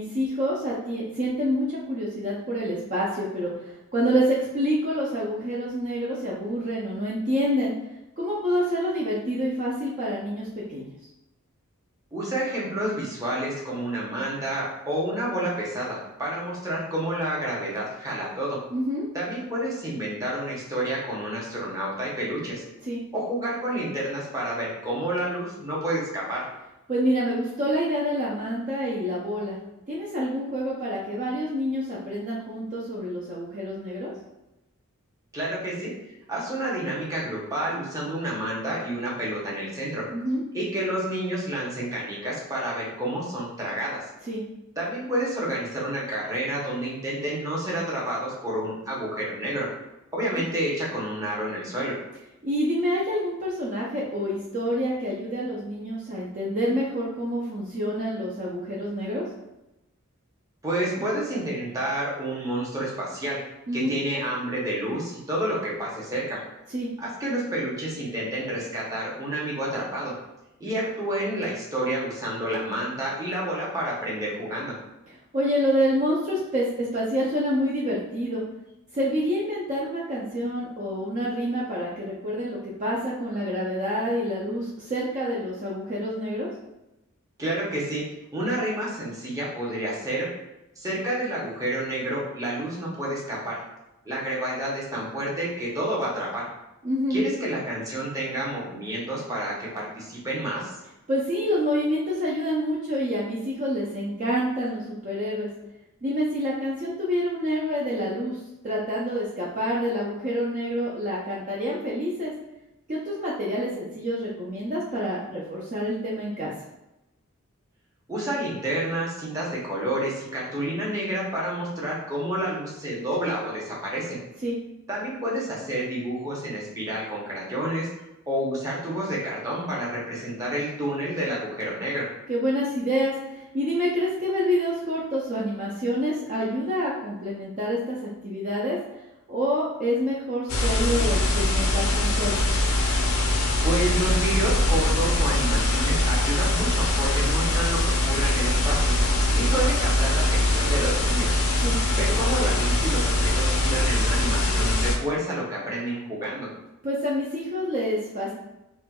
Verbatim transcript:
Mis hijos ati- sienten mucha curiosidad por el espacio, pero cuando les explico los agujeros negros se aburren o no entienden. ¿Cómo puedo hacerlo divertido y fácil para niños pequeños? Usa ejemplos visuales como una manta o una bola pesada para mostrar cómo la gravedad jala todo. Ujú, También puedes inventar una historia con un astronauta y peluches, sí. o jugar con linternas para ver cómo la luz no puede escapar. Pues mira, me gustó la idea de la manta y la bola. ¿Tienes algún juego para que varios niños aprendan juntos sobre los agujeros negros? Claro que sí, haz una dinámica grupal usando una manta y una pelota en el centro, Ujú, y que los niños lancen canicas para ver cómo son tragadas. sí. También puedes organizar una carrera donde intenten no ser atrapados por un agujero negro, obviamente hecha con un aro en el suelo. Y dime, ¿hay algún personaje o historia que ayude a los niños a entender mejor cómo funcionan los agujeros negros? Pues puedes intentar un monstruo espacial que Ujú, tiene hambre de luz y todo lo que pase cerca. sí. Haz que los peluches intenten rescatar un amigo atrapado y actúen la historia usando la manta y la bola para aprender jugando. Oye, lo del monstruo espe- espacial suena muy divertido. ¿Serviría inventar una canción o una rima para que recuerden lo que pasa con la gravedad y la luz cerca de los agujeros negros? Claro que sí, una rima sencilla podría ser: cerca del agujero negro la luz no puede escapar. La gravedad es tan fuerte que todo va a atrapar. Ujú. ¿Quieres que la canción tenga movimientos para que participen más? Pues sí, los movimientos ayudan mucho y a mis hijos les encantan los superhéroes. Dime, si la canción tuviera un héroe de la luz tratando de escapar del agujero negro, ¿la cantarían felices? ¿Qué otros materiales sencillos recomiendas para reforzar el tema en casa? Usa linternas, cintas de colores y cartulina negra para mostrar cómo la luz se dobla o desaparece. Sí. También puedes hacer dibujos en espiral con crayones o usar tubos de cartón para representar el túnel del agujero negro. Qué buenas ideas. Y dime, ¿crees que ver videos cortos o animaciones ayuda a complementar estas actividades o es mejor solo experimentar con juegos? Pues los videos cortos o animaciones ayudan mucho porque muestran lo que ocurre en el espacio y pueden captar la atención de los niños. Sí. Ver cómo la luz y los objetos giran en una animación refuerza lo que aprenden jugando. Pues a mis hijos les fascina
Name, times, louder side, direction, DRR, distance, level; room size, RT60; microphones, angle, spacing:
voice 1, 0.0-7.7 8.2-10.9 18.7-19.1 22.8-23.0 26.9-29.6 29.9-34.1 40.1-40.4 44.3-44.4 50.4-50.5 52.4-59.2 63.7-64.0 66.7-66.9 75.3-78.4 78.9-86.5 96.8-97.3 101.1-105.5 106.0-108.4 108.6-112.3 112.9-116.5 124.4-124.5 132.3-138.8 139.3-142.4 151.6-151.8 156.8-158.3, equal, 35° right, -5 dB, 0.4 m, -27 dB
voice 2, 12.1-18.6 19.1-22.6 23.1-26.4 35.3-35.9 36.3-40.0 40.5-44.0 44.8-49.7 50.1-52.0 60.6-63.4 63.7-66.4 67.0-70.1 70.6-74.7 87.4-88.0 88.3-90.3 90.8-93.5 94.0-96.5 97.1-100.7 118.1-124.2 124.9-127.9 128.3-132.1 143.6-148.9 149.3-151.3 152.0-156.5, right 1 dB, 15° right, -5 dB, 0.7 m, -29 dB
sound 1, 140.5-155.0, left 1 dB, 80° left, 0.5 m, -22 dB
4.3 x 2.2 x 2.2 m, 0.93 s
head